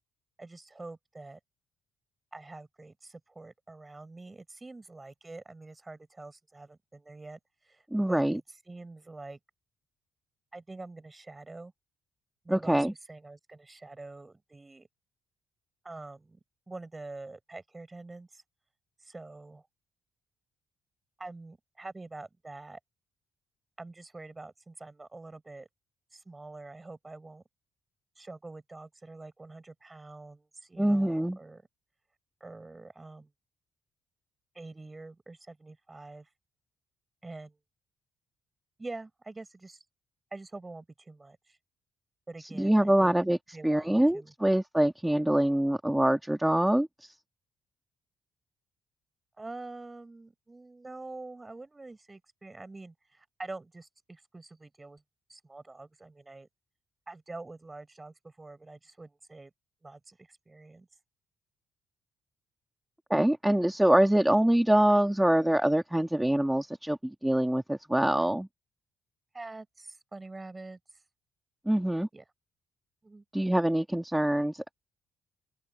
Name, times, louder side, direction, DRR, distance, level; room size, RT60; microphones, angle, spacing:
voice 1, 0.4-1.4 2.3-7.4 7.6-7.8 8.1-9.4 10.5-11.7 12.4-14.9 15.8-16.4 16.7-18.4 19.0-19.6 21.2-22.8 23.8-25.7 26.1-27.4 28.2-31.6 32.4-33.3 34.5-36.3 37.2-37.6 38.8-39.8 40.3-41.6 42.3-43.1 43.5-44.3 49.4-55.0 55.3-56.5 57.1-59.5 59.8-60.9 65.0-65.2 69.3-70.8 72.1-72.2 73.0-73.2, right 2 dB, 20° right, 4.6 m, -46 dB
voice 2, 7.9-8.4 12.5-12.9 30.8-31.4 42.5-43.4 43.6-47.1 63.1-68.5 71.7-72.1 73.3-74.7, right 1 dB, 5° right, 1.5 m, -25 dB
open air
supercardioid pair, 70°, 0 cm